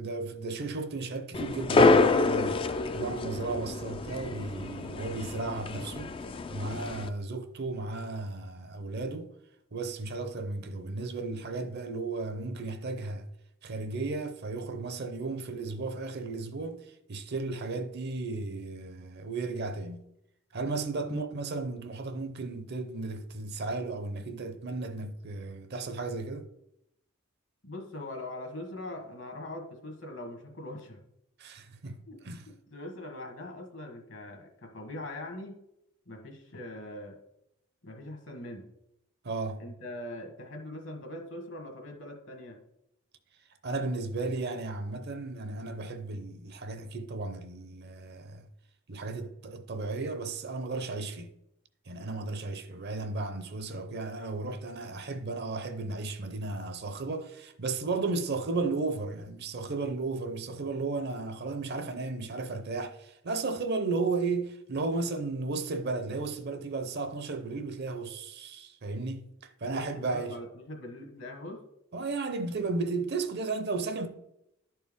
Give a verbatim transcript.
ده ده شو شفت نشاط كتير جدا راح مزرعه وسط وبتاع وهو بيزرعها بنفسه ومعاه زوجته ومعاه اولاده وبس مش عايز اكتر من كده. وبالنسبه للحاجات بقى اللي هو ممكن يحتاجها خارجيه فيخرج مثلا يوم في الاسبوع في اخر الاسبوع يشتري الحاجات دي آه، ويرجع تاني. هل مثلا ده طموح مثلا من طموحاتك ممكن ت- انك تسعى له او انك انت تتمنى انك آه، تحصل حاجه زي كده؟ بص، هو لو على سويسرا انا هروح اقعد في سويسرا لو مش هاكل واشرب. سويسرا لوحدها اصلا ك... كطبيعه يعني مفيش آه، مفيش احسن منها. اه. انت تحب مثلا طبيعه سويسرا ولا طبيعه بلد تانية؟ انا بالنسبه لي يعني عامه يعني انا بحب الحاجات اكيد طبعا ال- الحاجات الط- الطبيعيه بس انا ما اقدرش اعيش فيها. يعني انا ما اقدرش اعيش فيها بعيدا بقى عن سويسرا او كده. يعني انا لو رحت انا احب انا اه احب ان اعيش في مدينه صاخبه بس برضه مش صاخبه اللي اوفر. يعني مش صاخبه اللي اوفر مش صاخبه اللي هو انا خلاص مش عارف انام مش عارف ارتاح. لا صاخبه اللي هو ايه اللي هو مثلا وسط البلد اللي هي وسط البلد دي بعد الساعه اتناشر بالليل بتلاقيها هص فاهمني. فانا وسط احب البلد اعيش. بعد اتناشر بالليل بتلاقيها هوس. اه يعني بتبقى بت- بتسكت. يعني انت لو ساكن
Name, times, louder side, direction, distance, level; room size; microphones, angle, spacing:
voice 1, 0.0-6.1 6.5-9.3 9.7-13.3 13.6-20.1 20.5-26.5 31.4-32.0 32.2-32.4 39.2-39.6 43.6-48.5 48.9-51.3 51.9-70.4 71.9-74.1, right 3 dB, 50° right, 0.6 m, -34 dB
sound 1, 1.3-7.1, left 3 dB, 25° left, 0.3 m, -27 dB
voice 2, 27.6-31.0 32.1-32.2 32.7-35.6 36.1-37.2 37.8-38.7 39.6-42.6 69.7-71.6, left 1 dB, 60° left, 1.4 m, -42 dB
11.0 x 4.5 x 3.6 m
head